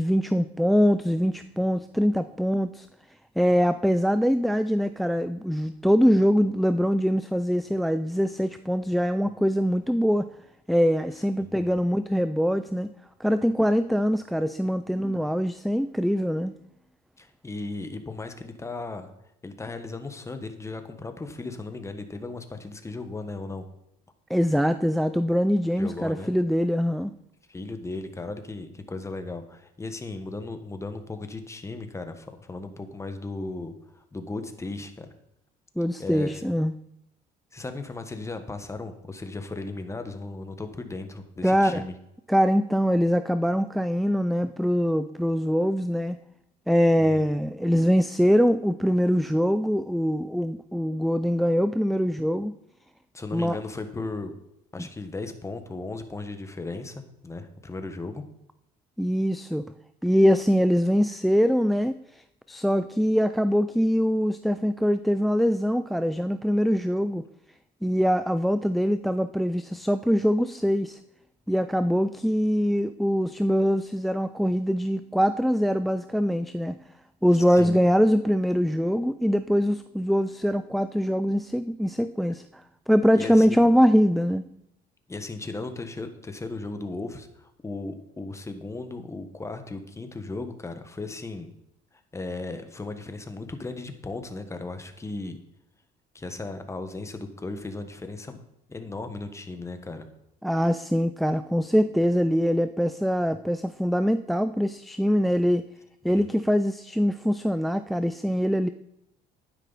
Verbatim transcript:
vinte e um pontos, vinte pontos, trinta pontos. É, apesar da idade, né, cara? Todo jogo LeBron James fazer, sei lá, dezessete pontos já é uma coisa muito boa. É, sempre pegando muito rebotes, né? O cara tem quarenta anos, cara, se mantendo no auge, isso é incrível, né? E, e por mais que ele tá, ele tá realizando um sonho dele de jogar com o próprio filho, se eu não me engano, ele teve algumas partidas que jogou, né, ou não? Exato, exato. O Bronny James, Jogou, cara, né? filho dele, aham. Filho dele, cara, olha que, que coisa legal. E assim, mudando, mudando um pouco de time, cara, fa- falando um pouco mais do, do Gold State, cara. Gold É, State. aham. você sabe me informar se eles já passaram ou se eles já foram eliminados? Eu Não, não tô por dentro desse Cara, time. cara, então, eles acabaram caindo, né, pro, pros Wolves, né? Hum, É, eles venceram o primeiro jogo, o, o, o Golden ganhou o primeiro jogo, Se eu não me engano, foi por acho que dez pontos ou onze pontos de diferença, né? O primeiro jogo. Isso. E assim, eles venceram, né? Só que acabou que o Stephen Curry teve uma lesão, cara, já no primeiro jogo. E a, a volta dele estava prevista só para o jogo seis. E acabou que os Timberwolves fizeram uma corrida de quatro a zero, basicamente, né? Os Warriors Sim. ganharam o primeiro jogo e depois os, os Wolves fizeram quatro jogos em, se- em sequência. Foi E praticamente uma assim, varrida, né? e assim, tirando o terceiro, terceiro jogo do Wolves, o, o segundo, o quarto e o quinto jogo, cara, foi assim, é, foi uma diferença muito grande de pontos, né, cara? Eu acho que, que essa ausência do Curry fez uma diferença enorme no time, né, cara? Ah, sim, cara, com certeza ali ele é peça, peça fundamental para esse time, né? Ele, ele que faz esse time funcionar, cara, e sem ele ali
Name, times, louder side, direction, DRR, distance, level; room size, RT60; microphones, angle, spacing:
voice 1, 0.0-2.9 3.4-10.3 10.7-12.9 13.2-16.5 24.3-27.1 35.8-36.7 41.4-41.8 42.3-46.2 46.7-52.5 53.3-53.6 54.8-54.9 59.0-59.6 60.0-67.2 67.8-71.0 71.5-76.8 77.2-84.4 100.4-105.7 106.0-108.7, equal, ahead, 12 dB, 0.4 m, -23 dB
voice 2, 17.2-19.1 19.4-23.7 25.8-26.3 27.5-35.1 36.0-36.4 37.5-41.9 47.0-47.1 53.1-54.3 54.7-58.2 77.5-77.8 83.1-83.7 85.1-91.5 91.9-95.4 96.1-98.4 98.7-100.1 106.0-106.3, left 3 dB, 15° left, 8 dB, 1.4 m, -36 dB
11.5 x 10.0 x 4.1 m, 0.81 s
cardioid pair, 110°, 17 cm